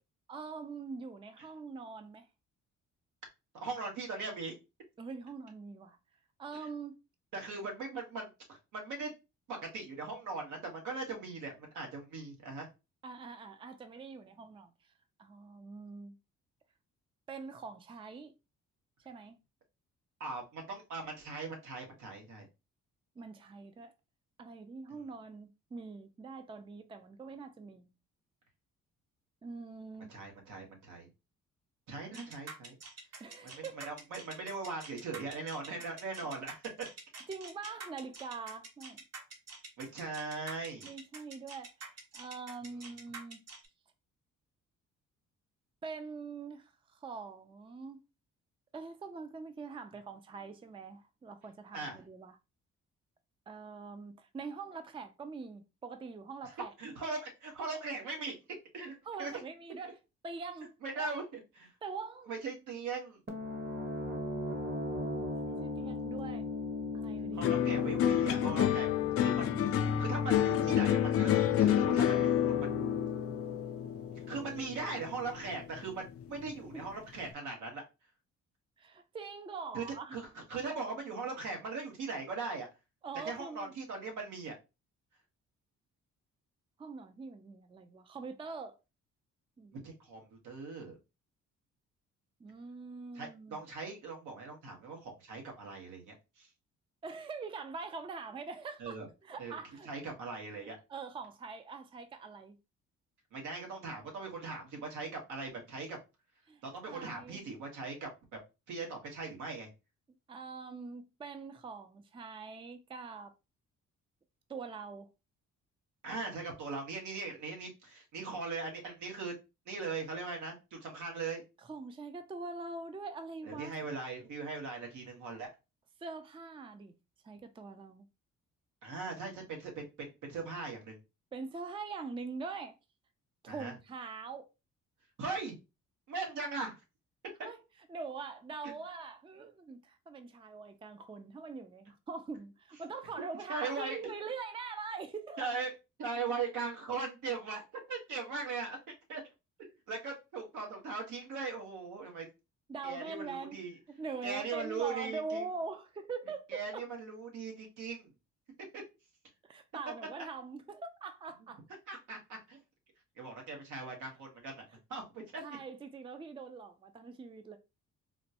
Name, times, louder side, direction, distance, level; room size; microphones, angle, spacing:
voice 1, 0.3-2.3 5.0-6.0 6.4-7.0 13.0-14.7 15.2-16.2 17.3-18.3 19.1-19.4 23.2-23.9 24.4-27.9 29.4-30.1 32.1-32.3 33.2-33.8 37.3-39.0 40.8-43.4 45.8-48.0 48.7-52.4 53.5-56.7 59.0-59.9 60.2-61.3 61.8-62.3 65.5-66.5 66.9-67.5 76.7-76.8 78.8-80.2 83.0-83.7 86.8-88.8 89.6-89.8 92.4-93.6 97.0-99.9 100.9-102.6 106.5-106.6 106.9-107.4 110.3-113.3 114.5-115.1 121.7-123.7 126.0-126.9 127.2-128.1 131.3-132.8 133.4-134.5 137.4-137.6 137.9-145.5 152.7-153.6 153.9-156.8 159.4-161.6 165.4-167.6, right 4 dB, 20° right, 0.4 m, -43 dB
voice 2, 3.6-4.5 7.3-9.1 9.5-12.7 20.2-22.5 30.1-31.1 31.9-32.7 33.4-36.9 39.8-40.9 51.7-52.0 56.8-58.4 58.7-59.3 60.8-61.2 61.6-61.7 62.3-63.2 67.3-68.9 69.2-69.5 70.0-71.3 71.6-72.7 74.3-77.8 79.7-79.8 80.1-82.7 83.1-84.5 89.8-91.0 93.1-96.5 98.8-99.1 99.4-99.6 99.8-100.8 103.3-106.0 106.6-108.1 108.7-109.7 116.0-119.3 119.7-121.4 123.4-125.5 128.8-131.0 133.5-133.7 135.2-135.5 136.1-136.8 143.5-144.1 145.4-145.7 146.0-149.2 149.6-152.3 152.8-153.7 154.2-155.4 156.5-158.1 158.7-158.8 161.9-162.6 163.2-164.6 164.9-165.4, right 4 dB, 80° right, 1.4 m, -40 dB
sound 1, 32.1-43.7, right 3 dB, 55° right, 1.2 m, -47 dB
sound 2, 63.3-74.8, left 3 dB, 35° right, 1.0 m, -38 dB
sound 3, 67.4-75.9 76.2-76.8, left 11 dB, 50° left, 0.4 m, -29 dB
4.2 x 2.2 x 2.8 m
cardioid pair, 90°, 30 cm